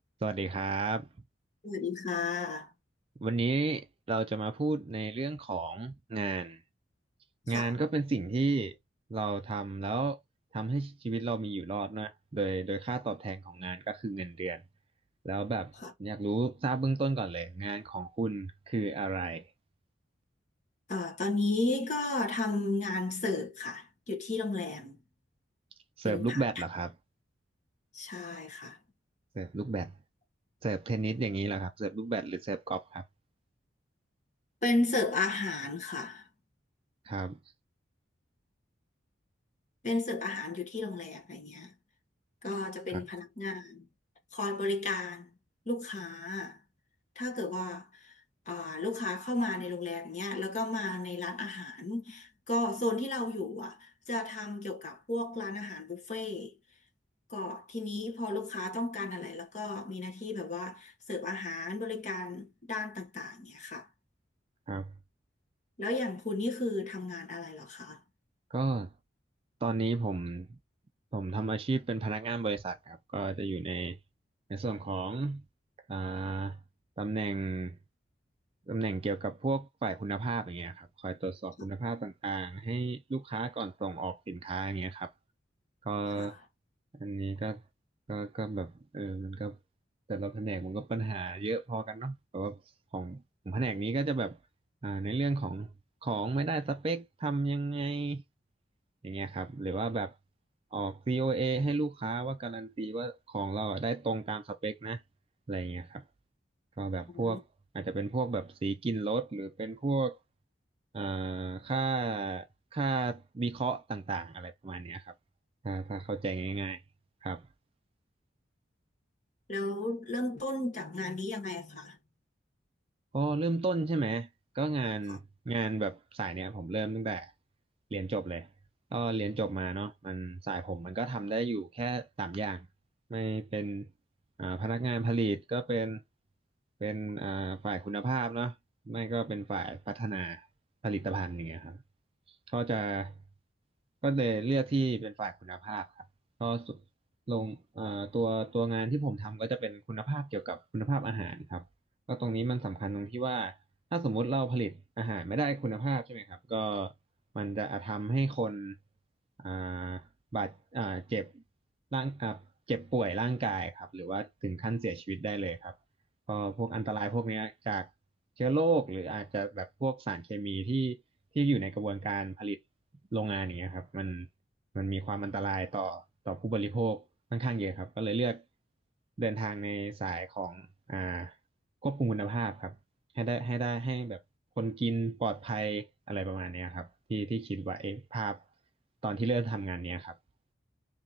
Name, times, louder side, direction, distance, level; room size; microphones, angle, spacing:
voice 1, 0.2-1.1 3.2-6.6 7.5-8.8 9.1-10.2 10.5-14.6 15.2-15.7 16.0-19.5 26.0-26.9 29.4-29.9 30.6-33.0 37.0-37.4 42.9-43.0 64.7-64.9 68.5-68.9 69.6-70.5 71.1-74.0 74.5-75.4 75.9-76.6 77.0-77.8 78.7-85.1 85.8-86.4 86.9-87.6 88.1-89.6 90.1-92.6 92.9-94.4 94.8-95.7 96.0-98.2 99.0-100.1 100.7-105.0 105.5-106.0 106.8-107.4 107.7-110.2 110.9-112.5 112.7-115.1 115.6-116.8 117.2-117.4 123.1-124.3 124.5-125.2 125.5-127.3 127.9-128.5 128.9-132.7 133.1-133.9 134.4-136.0 136.8-138.5 138.9-140.5 140.8-141.8 142.5-143.1 144.0-146.0 146.4-146.8 147.3-151.6 152.1-153.6 153.9-156.9 157.3-158.8 159.4-160.0 160.3-161.4 161.9-162.4 162.7-165.7 166.3-167.9 168.4-171.0 171.3-172.6 173.1-174.3 174.7-177.0 177.3-178.4 179.2-181.3 181.8-182.8 183.2-184.2 184.6-188.4 189.0-190.2, right 3 dB, 30° right, 0.3 m, -33 dB
voice 2, 1.6-2.7 7.5-7.7 15.8-15.9 20.9-25.0 26.0-26.4 27.9-28.8 34.6-36.3 39.8-41.7 42.4-43.9 44.3-45.3 45.7-46.6 47.2-48.1 48.5-56.5 57.3-63.9 65.8-68.0 86.1-86.3 107.1-107.4 119.5-122.0 125.1-125.2, left 2 dB, 40° left, 1.0 m, -34 dB
2.9 x 2.8 x 3.7 m
head